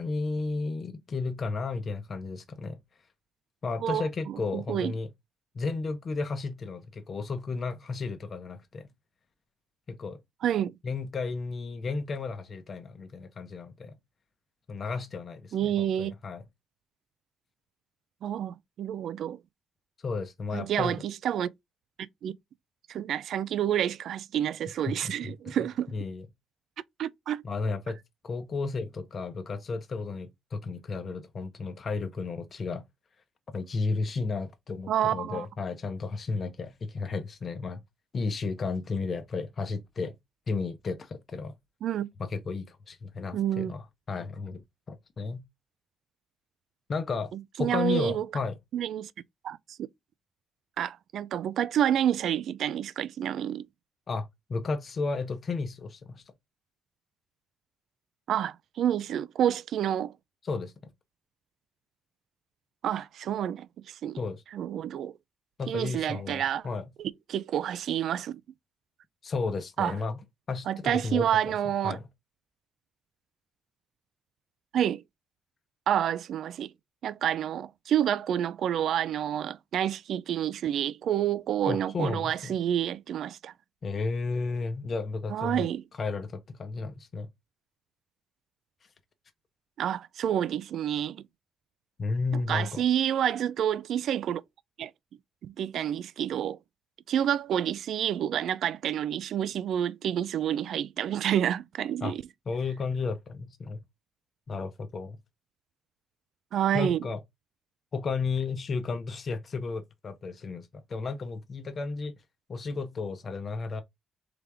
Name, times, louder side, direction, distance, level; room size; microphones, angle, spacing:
voice 1, 0.0-2.8 3.6-5.1 5.5-8.9 9.9-10.2 10.8-14.0 14.7-16.4 20.0-21.0 24.9-26.3 27.4-28.0 28.2-32.8 33.5-37.8 38.1-40.1 40.5-41.5 42.2-45.4 46.9-47.3 47.6-48.6 54.1-56.2 60.4-60.9 64.2-64.4 65.6-66.8 69.2-70.2 70.5-71.5 71.8-72.1 81.7-82.6 83.8-85.7 86.0-87.3 92.0-92.8 102.0-102.1 102.5-103.8 104.5-105.2 106.7-107.2 107.9-112.1 112.5-113.8, left 4 dB, 45° left, 0.7 m, -33 dB
voice 2, 3.8-4.9 10.4-10.8 15.5-16.1 18.2-19.4 20.5-21.5 22.2-22.3 22.9-25.9 27.0-27.4 34.9-35.5 41.8-42.1 43.3-43.7 47.6-48.3 48.7-49.1 49.4-49.9 50.8-53.7 58.3-60.1 62.8-64.2 64.5-65.1 65.7-66.6 67.0-68.4 69.8-69.9 70.7-72.0 74.7-75.0 75.9-76.7 77.0-83.5 85.3-85.8 89.8-91.2 92.5-94.4 94.8-94.9 95.4-96.6 97.1-102.2 106.5-107.0, right 10 dB, 70° right, 0.3 m, -29 dB
3.8 x 3.4 x 3.3 m
cardioid pair, 90°, 0 cm